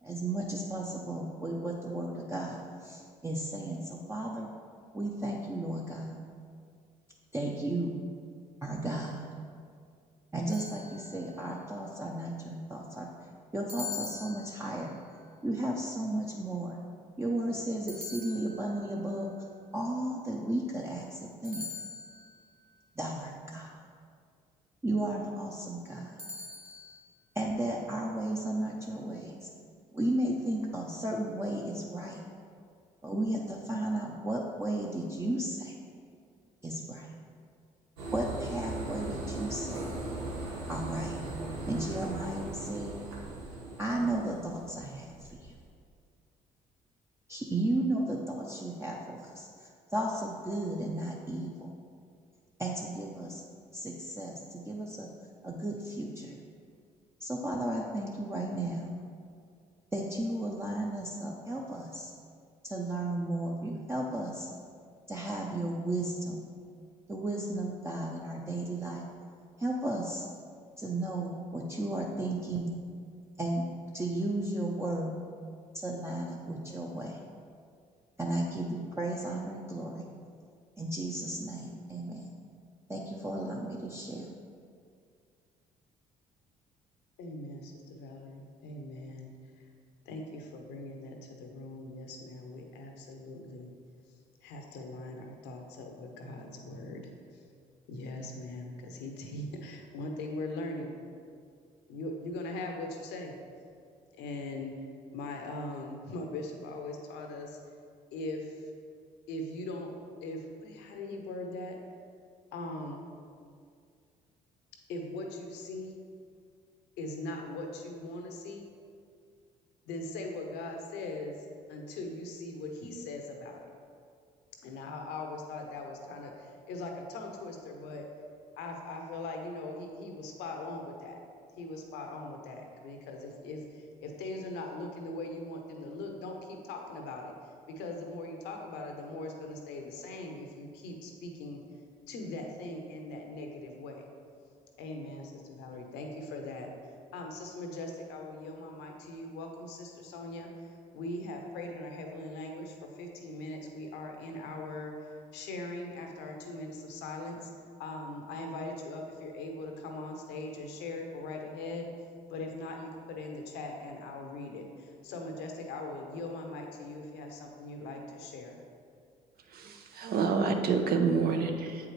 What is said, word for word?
as much as possible with what the Word of God is saying. So, Father, we thank you, Lord God, that you are God. And just like you say, our thoughts are not your thoughts. Your thoughts are so much higher. You have so much more. Your word says exceedingly abundantly above all that we could ask or think. Thou art God. You are an awesome God. And that our ways are not your ways. We may think a certain way is right, but we have to find out what way did you say is right. What pathway did you say are right? And Jeremiah said, I know the thoughts I have for you. You know the thoughts you have for us. Thoughts of good and not evil. And to give us success, to give us a, a good future. So, Father, I thank you right now that you will line us up. Help us to learn more of you. Help us to have your wisdom, the wisdom of God in our daily life. Help us to know what you are thinking and to use your word to line up with your way. And I give you praise, honor, and glory. In Jesus' name, amen. Thank you for allowing me to share. Amen, Sister Valerie. Amen. Thank you for bringing that to the room. Yes, ma'am. We absolutely have to line our thoughts up with God's word. Yes, ma'am. Because he, te- one thing we're learning, you, you're going to have what you say. And my um my bishop always taught us, if if you don't, if how did he word that? Um, if what you see is not what you want to see, then say what God says until you see what he says about it. And I, I always thought that was kind of, it was like a tongue twister, but I I feel like, you know, he, he was spot on with that. He was spot on with that, because if, if, if things are not looking the way you want them to look, don't keep talking about it, because the more you talk about it, the more it's going to stay the same if you keep speaking to that thing in that negative way. Amen, Sister Valerie. Thank you for that. Um, Sister Majestic, I will yield my mic to you. Welcome, Sister Sonia. We have prayed in our heavenly language for fifteen minutes. We are in our sharing after our two minutes of silence. Um, I invited you up. If you're able to come on stage and share, go right ahead. But if not, you can put it in the chat and I'll read it. So, Majestic, I will yield my mic to you if you have something you'd like to share. Hello, I do. Good morning.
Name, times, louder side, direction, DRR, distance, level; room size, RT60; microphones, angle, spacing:
voice 1, 0.0-4.5 4.9-6.2 7.3-8.0 8.6-9.3 10.3-13.1 13.5-14.9 15.4-16.8 17.2-19.3 19.7-21.7 23.0-23.7 24.8-26.2 27.3-29.5 29.9-32.2 33.0-35.7 36.6-37.1 38.1-39.9 40.7-41.2 41.7-42.9 43.8-45.5 47.3-51.7 52.6-53.4 53.7-55.1 55.4-56.4 57.2-58.9 59.9-62.1 62.6-64.5 65.1-66.4 67.1-69.0 69.6-70.3 70.8-72.7 73.4-73.7 73.9-75.1 75.7-77.2 78.2-80.0 80.8-82.3 82.9-84.3, right 1 dB, 15° right, -2 dB, 0.7 m, -34 dB
sound 1, 10.5-11.4 13.7-14.9 17.9-18.9 21.4-22.4 26.2-27.0, left 4 dB, 30° right, 1.6 m, -42 dB
sound 2, 38.0-45.6, right 2 dB, 85° right, 1.1 m, -39 dB
voice 2, 87.2-89.7 90.0-93.7 94.1-94.2 94.4-97.5 97.9-101.0 101.9-103.4 104.1-104.7 105.1-107.6 108.1-108.7 109.3-111.8 112.5-113.1 114.9-116.0 117.0-118.7 119.9-121.4 121.7-123.6 124.6-128.1 128.6-131.2 131.6-141.6 142.1-144.1 144.8-146.7 147.1-157.5 157.8-161.9 162.3-168.6, left 2 dB, 75° left, 2 dB, 0.9 m, -40 dB
voice 3, 169.5-171.9, right 5 dB, 60° right, 5 dB, 0.7 m, -28 dB
7.6 x 4.8 x 3.1 m, 2.2 s
hypercardioid pair, 60°, 17 cm